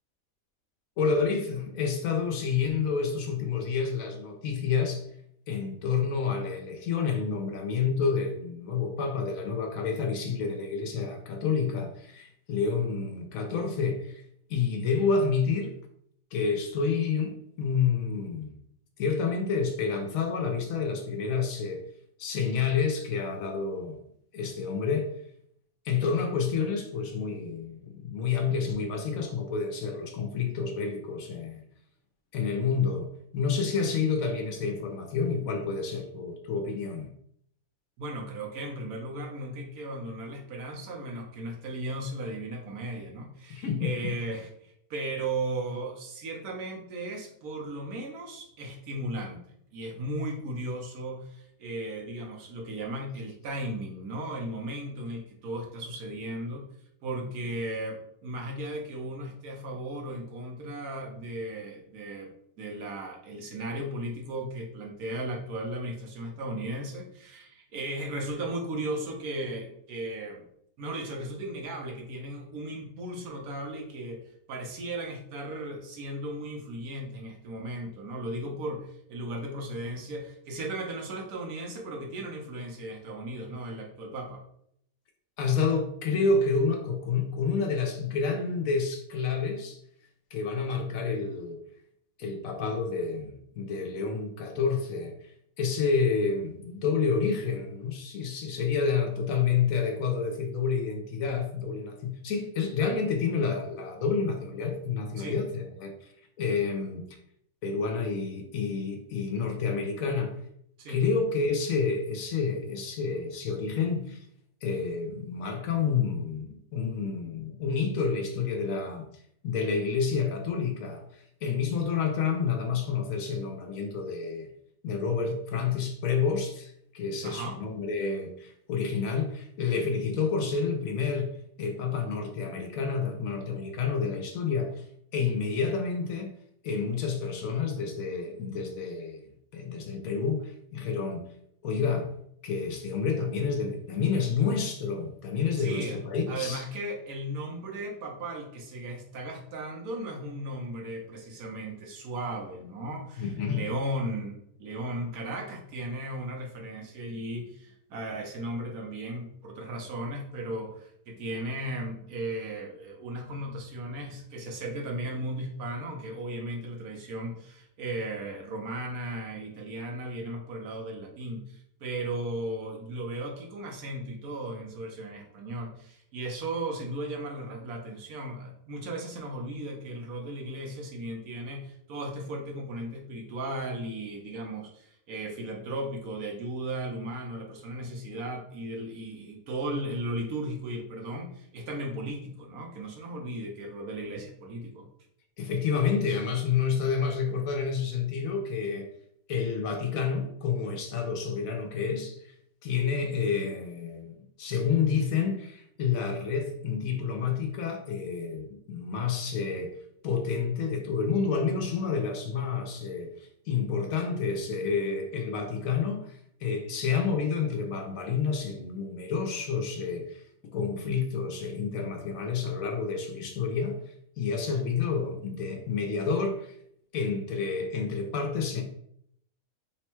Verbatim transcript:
Hola David, he estado siguiendo estos últimos días las noticias en torno a la elección, el nombramiento del nuevo Papa, de la nueva cabeza visible de la Iglesia Católica, León catorce, y debo admitir que estoy mm, ciertamente esperanzado a la vista de las primeras eh, señales que ha dado este hombre en torno a cuestiones pues muy, muy amplias y muy básicas como pueden ser los conflictos bélicos eh, en el mundo. No sé si has seguido también esta información y cuál puede ser tu, tu opinión. Bueno, creo que en primer lugar nunca hay que abandonar la esperanza, a menos que uno esté leyéndose la Divina Comedia, ¿no? Eh, pero ciertamente es por lo menos estimulante y es muy curioso, eh, digamos, lo que llaman el timing, ¿no? El momento en el que todo está sucediendo, porque más allá de que uno esté a favor o en contra de, de, de la, el escenario político que plantea la actual administración estadounidense, eh, resulta muy curioso que, que, mejor dicho, resulta innegable que tienen un impulso notable y que parecieran estar siendo muy influyentes en este momento, ¿no? Lo digo por el lugar de procedencia, que ciertamente no es solo estadounidense, pero que tiene una influencia en Estados Unidos, ¿no? El actual Papa. Has dado, creo que una- con, con una de las grandes claves que van a marcar el, el papado de, de León catorce, ese doble origen, no sé si, si sería totalmente adecuado decir doble identidad, doble nacionalidad. Sí, es- realmente tiene la, la doble nacionalidad, nacionalidad Sí. eh, eh, peruana y, y- y norteamericana. Sí. Creo que ese, ese, ese, ese origen eh, marca un, un- un hito en la historia de la, de la Iglesia Católica. El mismo Donald Trump, nada más conocerse el nombramiento de, de Robert Francis Prevost, que ese es su Ajá. nombre original, le felicitó por ser el primer eh, papa norteamericano, norteamericano de la historia. E inmediatamente eh, muchas personas desde, desde, desde el Perú dijeron, oiga, que este hombre también es, de- también es nuestro, también es de nuestro Sí, además país. que el nombre papal que se ga- está gastando no es un nombre precisamente suave, ¿no? Ujú. León, León, Caracas tiene una referencia allí a ese nombre también por otras razones, pero que tiene eh, unas connotaciones que se acercan también al mundo hispano, aunque obviamente la tradición eh, romana, e italiana, viene más por el lado del latín, pero lo veo aquí con acento y todo en su versión en español. Y eso sin duda llama la, la atención. Muchas veces se nos olvida que el rol de la iglesia, si bien tiene todo este fuerte componente espiritual y, digamos, eh, filantrópico, de ayuda al humano, a la persona en necesidad y, del- y- y todo el- lo litúrgico y el perdón, es también político, ¿no? Que no se nos olvide que el rol de la iglesia es político. Efectivamente, además no está de más recordar en ese sentido que el Vaticano, como Estado soberano que es, tiene, eh, según dicen, la red diplomática eh, más eh, potente de todo el mundo, al menos una de las más eh, importantes. Eh, el Vaticano eh, se ha movido entre bambalinas en numerosos eh, conflictos eh, internacionales a lo largo de su historia y ha servido de mediador entre, entre partes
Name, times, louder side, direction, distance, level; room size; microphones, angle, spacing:
voice 1, 1.0-5.1 5.5-14.2 14.5-15.7 16.3-18.5 19.0-21.8 22.2-24.0 24.3-25.1 25.9-31.6 32.3-33.1 33.3-37.1 43.5-44.1 85.4-89.8 90.3-91.6 92.2-95.1 95.6-105.9 106.4-107.0 107.6-110.3 110.9-114.2 114.6-119.1 119.4-121.0 121.4-124.5 124.8-131.3 131.6-134.8 135.1-136.3 136.6-141.2 141.6-142.1 142.4-146.6 153.2-153.7 195.4-198.9 199.3-202.3 202.6-209.7 210.0-213.1 213.5-220.2 220.5-223.8 224.2-226.6 226.9-228.6, left 5 dB, 75° left, 1.1 m, -29 dB
voice 2, 38.0-49.4 49.7-56.6 57.0-70.4 70.8-84.4 105.2-105.4 110.8-111.0 127.2-127.6 145.6-146.0 146.3-194.9, right 1 dB, 90° right, 1.3 m, -36 dB
3.5 x 2.2 x 4.3 m
omnidirectional pair, 1.5 m